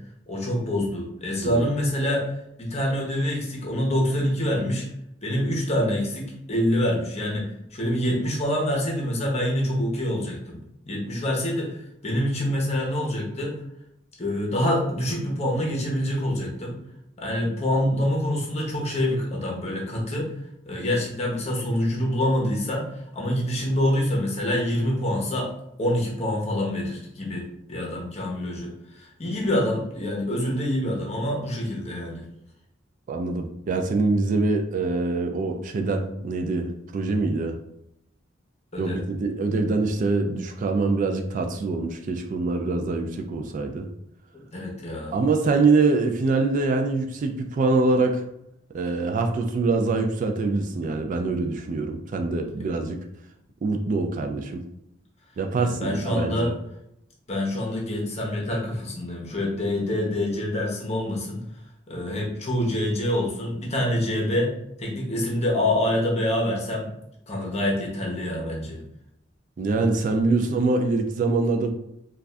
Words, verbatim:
O çok bozdu. Esra'nın mesela bir tane ödevi eksik. Ona doksan iki vermiş. Benim üç tane eksik. elli vermiş. Yani şöyle bir yetmiş falan verseydi mesela ben yine çok okey olacaktım. yetmiş verseydi benim için mesela ne olacaktı? Ee, daha düşük bir puanla geçebilecek olacaktım. Yani puanlama konusunda çok şey bir adam, böyle katı. Ee, gerçekten mesela sonucunu bulamadıysa ama gidişin doğruysa mesela yirmi puansa on iki puan falan verir gibi bir adam Kamil Hoca. İyi bir adam yani, özünde iyi bir adam ama bu şekilde yani. Anladım. Yani senin bize bir e, o şeyden neydi? Proje miydi? Yok, Ödev. dedi- ödevden işte düşük alman birazcık tatsız olmuş. Keşke onlar biraz daha yüksek olsaydı. Evet ya. Ama sen yine finalde yani yüksek bir puan alarak e, harf notunu biraz daha yükseltebilirsin yani. Ben öyle düşünüyorum. Sen de birazcık umutlu ol kardeşim. Yani ben Yaparsın şu bence. anda ben şu anda geçsem yeter kafasındayım. Şöyle D, D, D, C dersim olmasın. Ee, hep çoğu C, C olsun. Bir tane C, B. Teknik resimde A, A ya da B, A versem kanka gayet yeterli ya bence. Yani sen biliyorsun ama ileriki zamanlarda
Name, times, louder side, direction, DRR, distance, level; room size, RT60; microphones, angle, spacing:
voice 1, 0.3-2.3 2.6-4.9 5.2-10.6 10.8-11.8 12.0-13.6 14.2-16.8 17.2-20.3 20.6-25.5 25.8-32.3 38.7-39.0 44.5-45.2 55.6-56.5 57.3-61.4 61.9-64.5 64.8-66.9 67.3-68.8, left 1 dB, 35° left, -3 dB, 0.8 m, -26 dB
voice 2, 33.1-37.6 38.8-43.9 45.1-48.2 48.7-53.0 53.6-54.6 55.4-56.6 69.6-71.7, right 3 dB, 45° right, 5 dB, 0.3 m, -24 dB
2.5 x 2.3 x 3.2 m, 0.80 s
head